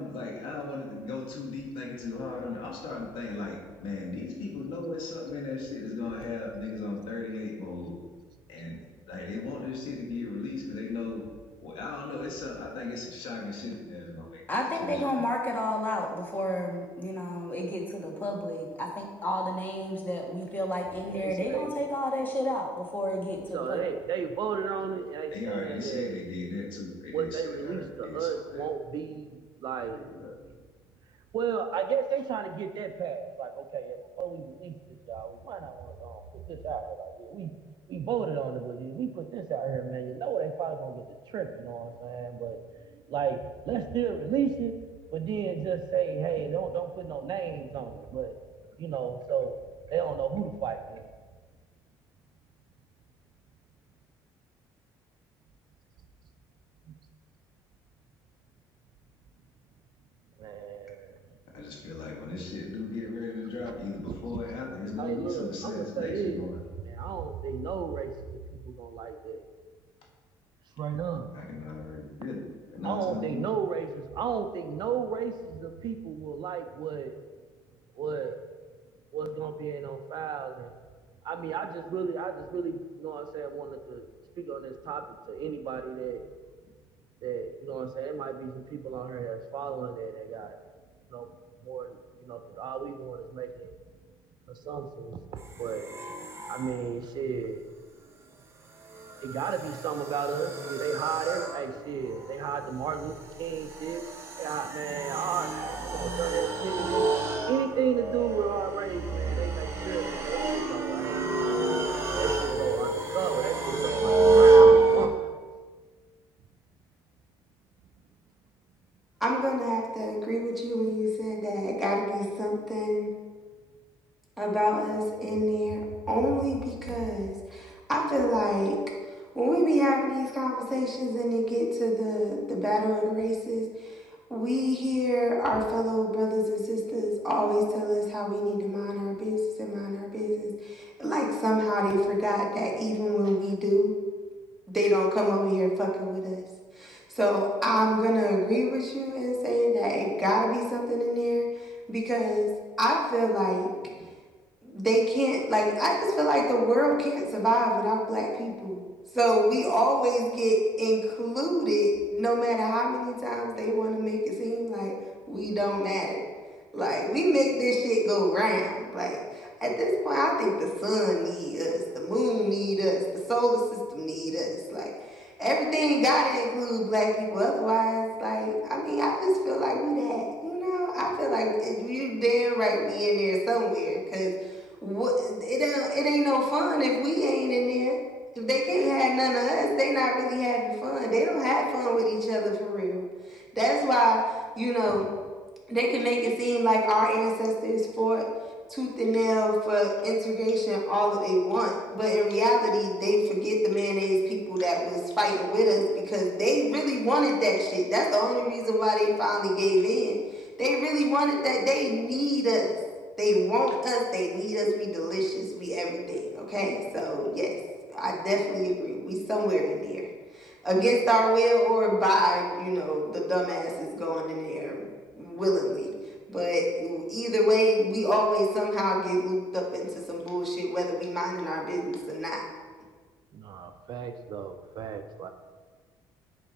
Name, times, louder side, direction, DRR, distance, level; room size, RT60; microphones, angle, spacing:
voice 1, 0.0-8.0 8.5-11.3 11.6-14.4 14.7-15.2 25.3-28.7 29.8-30.4 61.5-66.6 71.3-73.5 102.0-102.3 153.8-154.0 194.8-195.0 204.6-204.7, left 3 dB, 70° left, -1 dB, 1.8 m, -37 dB
voice 2, 14.5-23.8, left 1 dB, 20° left, 1 dB, 1.7 m, -31 dB
voice 3, 21.1-21.7 23.5-26.2 27.1-30.0 31.3-34.8 35.1-37.5 37.9-42.6 43.1-44.7 45.1-48.3 48.8-49.6 49.9-51.1 56.9-57.0 60.4-61.2 64.1-64.2 65.0-66.5 66.8-69.4 70.8-71.3 72.8-77.1 78.0-78.4 79.1-80.7 81.2-84.0 84.4-86.2 87.2-90.6 91.1-91.3 91.6-93.7 94.5-96.0 96.4-97.7 99.2-104.0 104.4-107.1 107.5-111.3 112.2-115.3 143.2-143.4 233.3-235.3, right 7 dB, 55° right, 8 dB, 0.6 m, -33 dB
sound 1, 95.7-96.8 98.8-115.1, right 3 dB, 30° right, 1.1 m, -26 dB
voice 4, 119.2-123.1 124.4-125.8 126.1-128.8 129.3-134.0 134.3-143.9 144.7-146.4 146.7-152.5 152.8-153.7 154.6-158.8 159.1-165.0 165.3-166.2 166.7-173.0 173.3-188.0 188.3-195.1 195.7-198.3 198.7-212.7 213.2-217.6 217.9-220.1 220.3-225.9 226.3-232.4, equal, ahead, -4 dB, 2.1 m, -26 dB
9.2 x 5.1 x 4.3 m, 1.5 s
cardioid pair, 105°, 9 cm